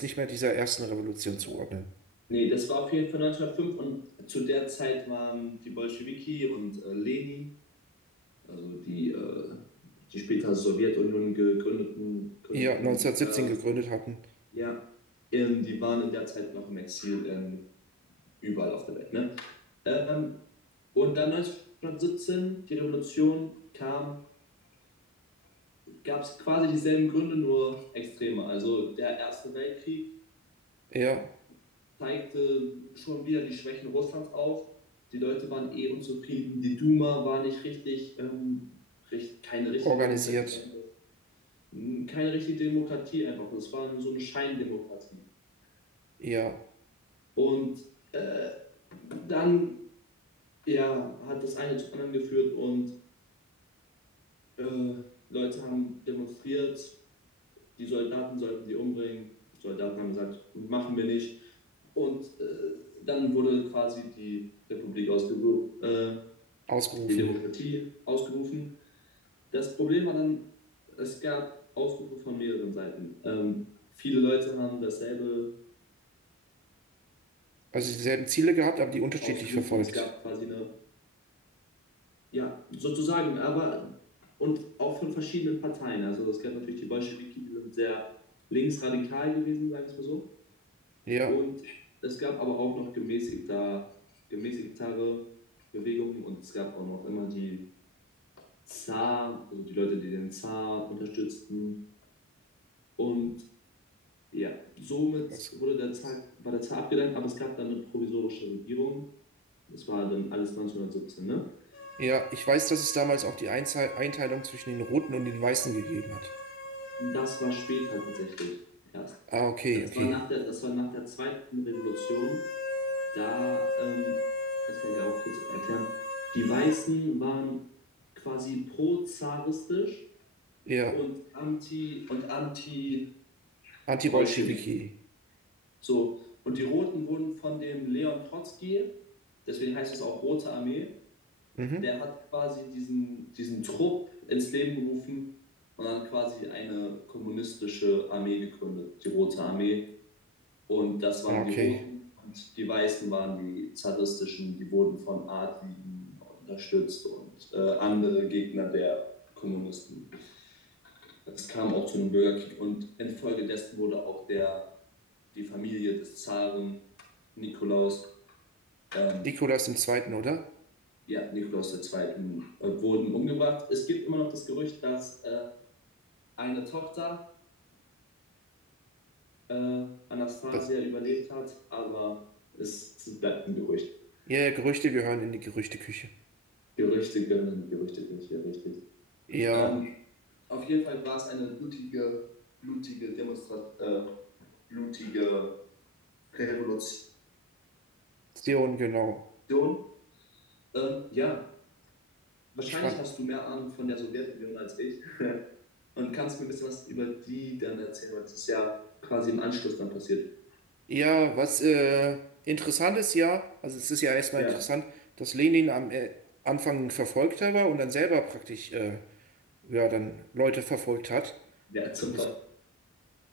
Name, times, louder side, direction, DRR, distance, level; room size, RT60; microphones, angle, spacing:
voice 1, 0.0-1.9 12.5-14.2 30.9-31.3 39.9-40.6 46.2-46.6 66.7-67.3 77.7-80.0 91.1-91.3 105.4-105.5 112.0-116.2 119.3-120.1 130.7-130.9 133.9-134.9 141.6-141.8 151.3-151.8 169.4-170.4 180.5-180.6 184.3-186.1 189.3-189.7 198.4-199.2 202.7-203.0 210.9-212.2 212.5-214.8 215.2-216.1 216.4-219.0 219.6-221.3, right 4 dB, 35° right, 10 dB, 0.4 m, -28 dB
voice 2, 2.3-7.5 8.5-9.6 10.1-13.5 14.5-14.8 15.3-17.6 18.4-19.5 19.8-20.3 20.9-24.2 26.0-30.0 32.0-34.6 35.1-38.6 39.1-40.8 41.7-45.2 47.4-47.7 48.1-48.6 48.9-49.8 50.7-52.9 54.6-55.0 55.3-56.9 57.8-59.3 59.6-61.3 62.0-66.2 67.1-68.7 69.5-70.4 71.0-71.4 71.8-73.6 74.0-75.5 79.2-80.7 82.3-83.9 84.4-88.0 88.5-90.2 91.3-91.7 92.0-93.9 94.3-95.2 95.7-97.6 98.7-101.8 103.0-103.4 104.3-106.2 106.4-109.0 109.7-111.4 117.0-118.6 118.9-119.2 119.7-122.4 123.1-124.2 124.7-125.9 126.3-127.6 128.2-130.0 130.9-133.0 133.6-133.8 134.1-134.6 135.8-136.1 136.5-138.9 139.5-140.9 141.8-144.0 144.3-145.2 145.8-149.8 150.7-159.0 159.4-160.5 161.0-164.6 165.3-166.7 167.4-168.0 168.9-169.3 171.1-175.5 176.4-177.2 179.5-182.2 182.6-183.8 186.8-188.7 189.5-189.9 190.5-192.2 192.6-194.1 194.7-195.5 196.3-197.0 199.5-199.8 200.7-201.4 202.5-205.4 206.0-208.7 209.0-210.2 214.4-214.6 221.7-222.3, left 1 dB, 90° left, -5 dB, 2.4 m, -31 dB
sound 1, 111.7-118.3 118.6-118.7 121.7-126.8, left 2 dB, 65° left, 2.3 m, -36 dB
11.0 x 9.8 x 2.4 m, 0.62 s
head